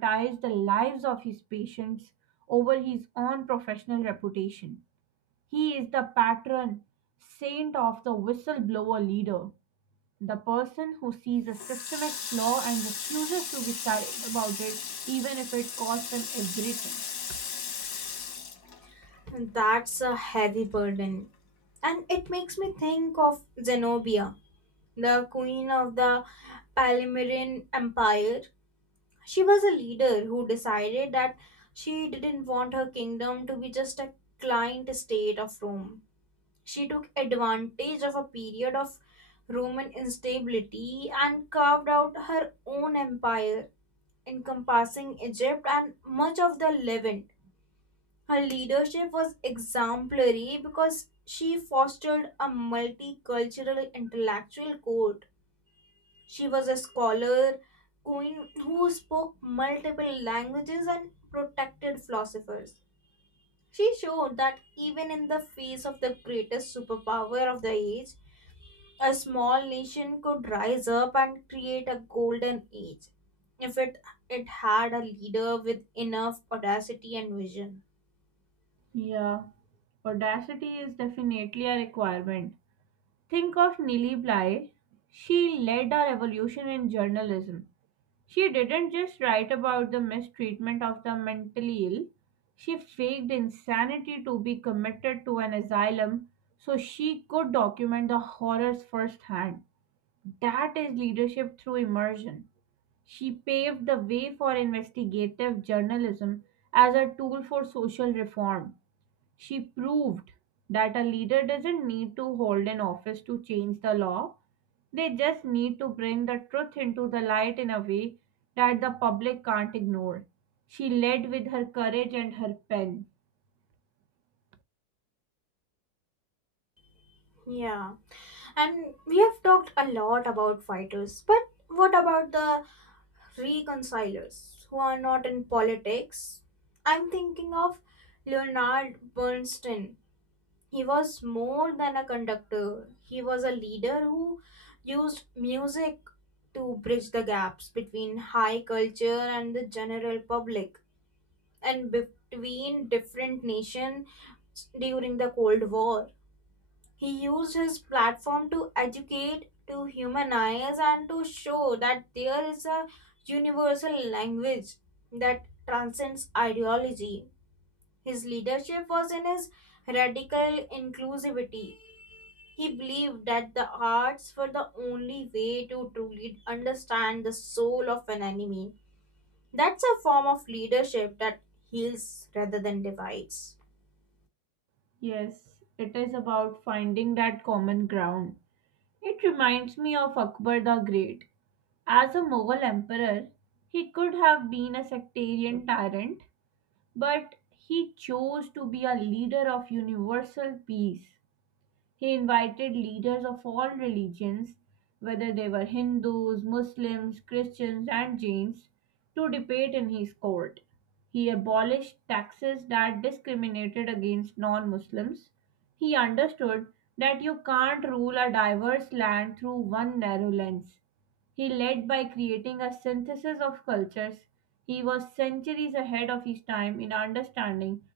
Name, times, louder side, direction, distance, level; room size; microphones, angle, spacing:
voice 1, 0.0-2.0 2.5-4.8 5.5-6.8 7.4-9.5 10.2-14.8 15.1-17.0 78.9-79.5 80.0-82.5 83.3-84.7 85.1-87.6 88.3-92.0 92.6-96.2 96.7-99.6 100.2-102.4 103.1-106.4 106.7-108.7 109.4-110.2 110.7-114.3 114.9-118.1 118.6-120.2 120.7-123.1 185.0-185.4 185.8-188.3 189.0-191.2 191.9-193.3 193.7-196.2 197.0-197.3 197.7-201.0 202.0-204.5 205.0-208.6 209.2-210.5 211.1-215.2 215.8-216.7 217.0-220.7 221.4-224.2 224.7-227.8, right 11 dB, 75° right, 1.3 m, -29 dB
Water tap faucet, 11.5-19.4 19.7-21.0, left 6 dB, 55° left, 1.2 m, -36 dB
voice 2, 19.3-21.2 21.8-24.3 25.0-28.4 29.2-31.3 31.8-34.1 34.4-36.0 36.7-38.9 39.5-43.6 44.3-47.2 48.3-51.0 51.3-55.1 56.3-57.5 58.0-61.1 61.3-62.7 63.7-68.0 69.0-72.9 73.6-73.9 74.3-77.8 127.5-131.4 131.7-132.6 133.3-134.4 134.7-136.4 136.8-137.7 138.3-139.9 140.7-142.8 143.1-145.9 146.5-150.6 151.6-152.0 152.3-156.1 157.0-159.4 159.7-163.0 163.3-164.7 165.1-165.4 165.7-167.3 168.1-169.4 169.9-172.3 172.6-178.7 179.5-181.3 181.7-183.5, equal, 40° right, 0.6 m, -28 dB
3.7 x 3.5 x 4.0 m
omnidirectional pair, 2.0 m